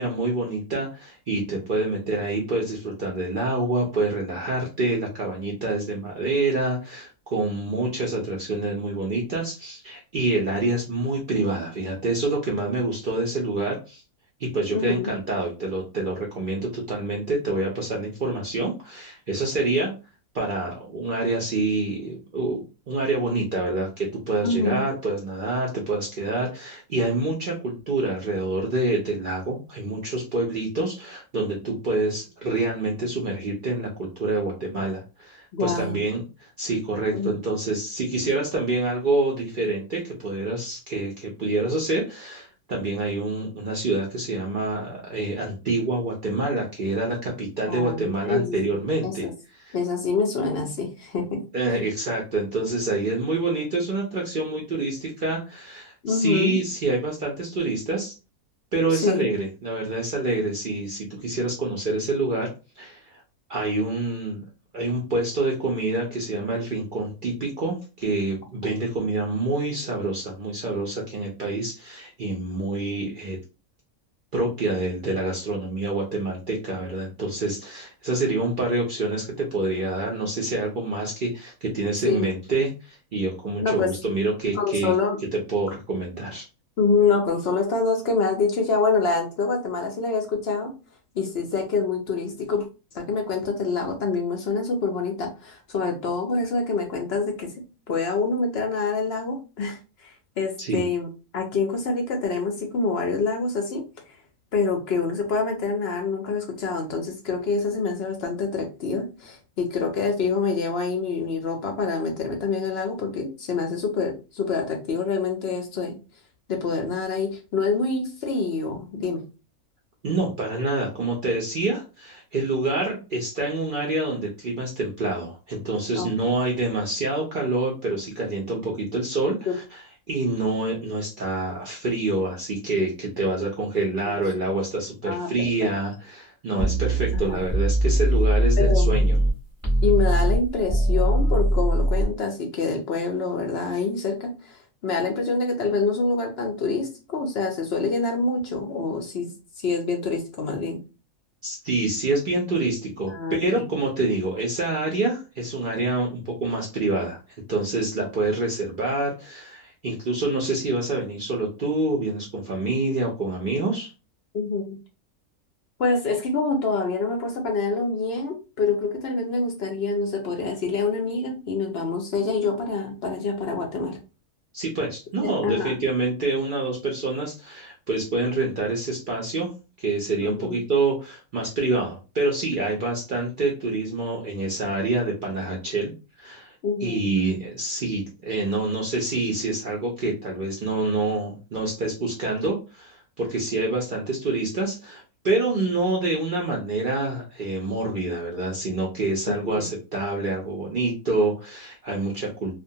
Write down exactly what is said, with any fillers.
muy bonita y te puedes meter ahí, puedes disfrutar del agua, puedes relajarte, la cabañita es de madera, con muchas atracciones muy bonitas y el área es muy privada, fíjate, eso es lo que más me gustó de ese lugar y pues yo quedé Ujú. encantado y te lo, te lo recomiendo totalmente, te voy a pasar la información. Eso sería para un área así, u- un área bonita, ¿verdad? Que tú puedas Ujú. llegar, puedas nadar, te puedas quedar. Y hay mucha cultura alrededor de- del lago, hay muchos pueblitos donde tú puedes realmente sumergirte en la cultura de Guatemala. Pues Guau. también, sí, correcto. Ujú. Entonces, si quisieras también algo diferente que pudieras, que, que pudieras hacer, también hay un- una ciudad que se llama eh, Antigua Guatemala, que era la capital de Ah, Guatemala es, anteriormente. esas, esas sí me suena así. Eh, exacto, entonces ahí es muy bonito, es una atracción muy turística. Sí, Ujú. sí hay bastantes turistas, pero es Sí. alegre, la verdad es alegre. Si, si tú quisieras conocer ese lugar, hay un, hay un puesto de comida que se llama El Rincón Típico, que vende comida muy sabrosa, muy sabrosa aquí en el país y muy eh, propia de, de la gastronomía guatemalteca, ¿verdad? Entonces, esa sería un par de opciones que te podría dar. No sé si hay algo más que, que tienes en Sí. mente y yo con No, mucho pues gusto miro qué con que, solo, que te puedo recomendar. no, con solo estas dos que me has dicho ya, bueno, la de Antigua Guatemala sí la había escuchado y sí sé que es muy turístico. Esa que me cuentas del lago también me suena súper bonita, sobre todo por eso de que me cuentas de que se pueda uno meter a nadar al lago. Sí, Este, aquí en Costa Rica tenemos así como varios lagos así, pero que uno se pueda meter a nadar nunca lo he escuchado, entonces creo que esa se me hace bastante atractiva y creo que de fijo me llevo ahí mi, mi ropa para meterme también al lago porque se me hace súper, súper atractivo realmente esto de, de poder nadar ahí. No es muy frío, dime. no, para nada. Como te decía, el lugar está en un área donde el clima es templado, entonces Ok. no hay demasiado calor, pero sí calienta un poquito el sol. Y no, e- no está frío, así que, que te vas a congelar o el agua está súper Ah, fría. perfecto. No, es perfecto. La Ajá. verdad es que ese lugar es de Pero, ensueño. y me da la impresión, por cómo lo cuentas, y que del pueblo, ¿verdad? Ahí cerca, me da la impresión de que tal vez no es un lugar tan turístico, o sea, se suele llenar mucho, o si, si es bien turístico más bien. Sí, sí es bien turístico, Ah, pero ok. como te digo, esa área es un área un poco más privada. Entonces la puedes reservar. Incluso no sé si vas a venir solo tú, vienes con familia o con amigos. Ujú. Pues es que como todavía no me he puesto a planearlo bien, pero creo que tal vez me gustaría, no sé, podría decirle a una amiga y nos vamos ella y yo para, para allá, para Guatemala. Sí, pues, Sí. no, Ajá. definitivamente una o dos personas pues pueden rentar ese espacio que sería un Ujú. poquito más privado, pero sí, hay bastante turismo en esa área de Panajachel Ujú. y eh, sí, eh, no, no sé si, si es algo que tal vez no, no, no estés buscando, porque sí hay bastantes turistas, pero no de una manera eh, mórbida, ¿verdad? Sino que es algo Sí. aceptable, algo bonito, hay mucha cultura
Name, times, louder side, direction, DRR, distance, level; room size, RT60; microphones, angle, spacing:
voice 1, 0.0-14.0 14.4-19.9 20.3-49.3 49.6-49.7 51.5-58.1 58.7-62.5 62.8-63.2 63.5-64.4 64.7-73.4 74.3-84.9 85.5-86.4 100.6-100.8 120.0-129.8 130.1-139.2 151.4-157.2 157.5-163.9 174.5-179.5 179.8-185.9 186.2-186.5 186.8-202.5, right 2 dB, 70° right, -2 dB, 0.5 m, -27 dB
voice 2, 14.7-15.1 24.4-24.8 35.5-36.0 37.1-37.4 47.7-49.3 49.7-51.4 51.7-51.8 56.0-56.6 58.9-59.3 82.0-82.3 83.6-83.9 84.5-85.2 86.8-90.7 91.1-92.6 92.9-97.5 97.9-101.1 101.3-103.8 104.5-115.9 116.5-119.2 126.0-126.1 129.5-129.6 134.1-134.2 135.0-135.7 137.1-137.4 138.6-139.0 139.8-149.3 149.6-150.8 153.1-153.6 164.3-164.8 165.8-174.0 175.2-175.8 180.2-180.6 186.6-187.1 199.3-199.7, left 4 dB, 65° left, 3 dB, 0.6 m, -26 dB
sound 1, 136.6-139.3 139.6-142.0, right 1 dB, 15° right, 0.7 m, -21 dB
2.4 x 2.2 x 2.6 m, 0.31 s
omnidirectional pair, 1.5 m